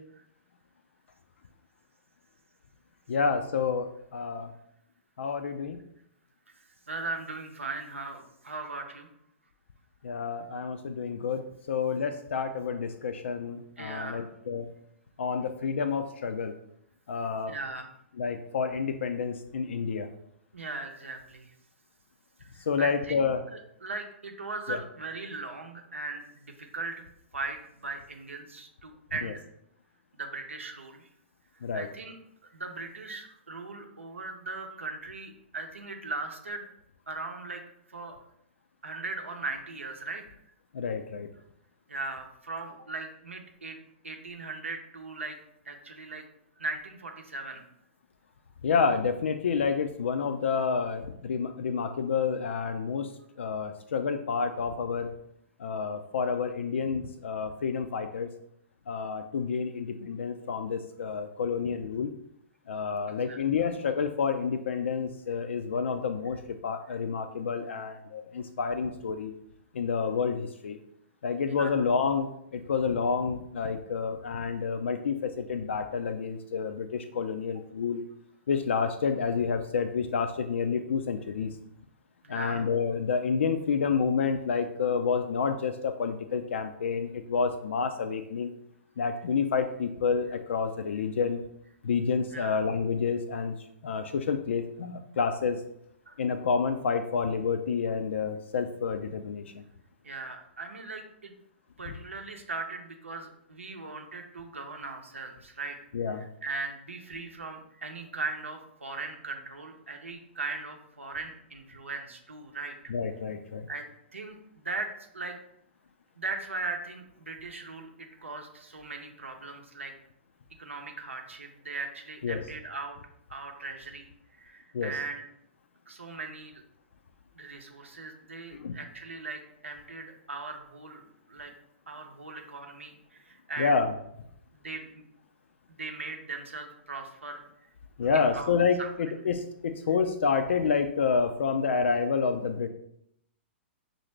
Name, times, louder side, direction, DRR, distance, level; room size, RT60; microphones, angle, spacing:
voice 1, 3.1-4.5 5.2-5.8 10.0-14.7 15.2-16.5 17.1-17.6 18.2-20.1 22.7-23.4 24.7-24.8 29.2-29.3 31.6-31.9 40.7-41.3 48.6-53.1 53.4-55.1 55.6-58.3 58.9-62.1 62.7-69.3 69.7-70.8 71.2-78.0 78.5-81.5 82.3-88.5 89.0-91.4 91.8-93.6 93.8-95.6 96.2-99.6 105.9-106.2 112.9-113.7 122.2-122.4 124.7-124.9 128.5-128.7 133.6-133.9 138.0-138.8 139.3-142.7, left 5 dB, 70° left, 7 dB, 0.3 m, -29 dB
voice 2, 6.5-9.1 13.8-14.2 17.5-17.9 20.5-21.5 22.4-27.0 27.3-29.4 30.1-31.1 31.7-32.2 32.5-36.7 37.1-37.6 37.9-38.2 38.8-40.2 41.9-43.8 44.0-45.4 45.6-46.2 46.6-47.7 63.3-63.4 71.5-71.9 82.2-82.7 92.3-92.7 96.1-96.2 100.0-101.3 101.8-105.8 106.0-112.8 113.7-113.8 114.1-115.4 116.2-119.9 120.6-123.0 123.3-125.2 125.9-126.6 127.3-131.0 131.3-131.5 131.9-133.8 134.5-135.0 135.7-137.4 138.1-138.9, right 3 dB, 85° right, 4 dB, 0.7 m, -39 dB
5.5 x 2.6 x 3.1 m, 0.74 s
figure-of-eight pair, 115°, 7 cm